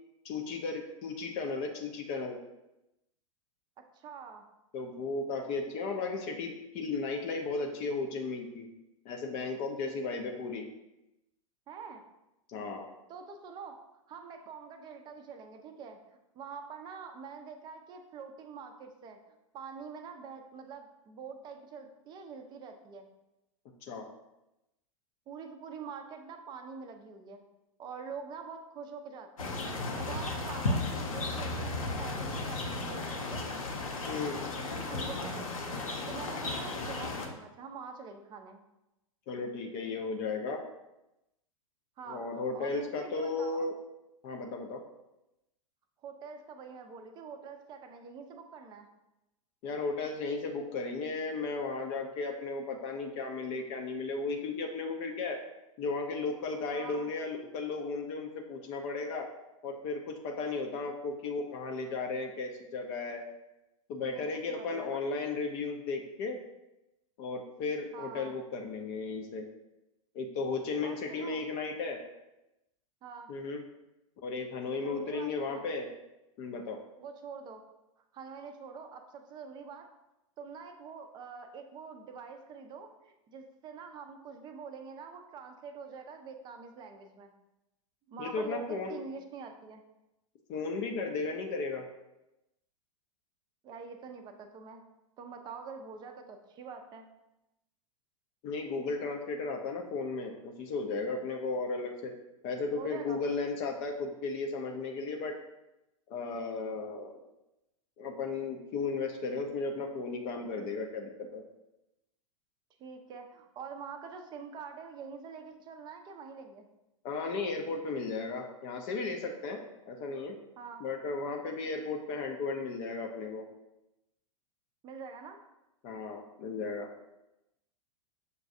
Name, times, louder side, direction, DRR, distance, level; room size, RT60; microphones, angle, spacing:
voice 1, 0.2-2.4 4.7-8.7 9.0-10.7 12.5-12.9 23.8-24.1 34.0-34.4 39.3-40.6 42.1-43.7 44.2-44.8 49.6-55.4 55.8-59.3 59.6-63.2 63.9-66.4 67.2-69.5 70.1-72.0 73.3-73.6 74.2-75.9 76.4-76.8 88.2-89.0 90.5-91.8 98.4-102.1 102.4-105.3 106.1-107.2 108.0-111.4 117.0-119.6 119.9-120.4 120.8-123.4 125.8-126.9, left 4 dB, 40° left, 3 dB, 0.5 m, -35 dB
voice 2, 3.9-4.4 9.8-10.1 11.7-12.0 13.1-13.8 14.1-16.0 16.3-19.2 19.5-23.1 25.3-27.4 27.8-29.6 29.9-33.5 34.0-35.6 36.1-38.6 42.0-43.7 46.0-48.9 56.7-57.1 64.1-65.1 67.9-68.3 70.8-71.4 73.0-73.3 74.8-75.7 77.0-77.6 78.1-79.9 80.4-87.3 88.1-89.8 93.6-94.8 95.2-97.1 102.8-103.2 112.8-116.6 120.6-120.8 124.8-125.4, right 5 dB, 25° right, 6 dB, 0.5 m, -45 dB
sound 1, 29.4-37.3, left 2 dB, 75° left, 0.7 m, -35 dB
6.5 x 2.3 x 2.6 m, 0.94 s
figure-of-eight pair, 100°, 18 cm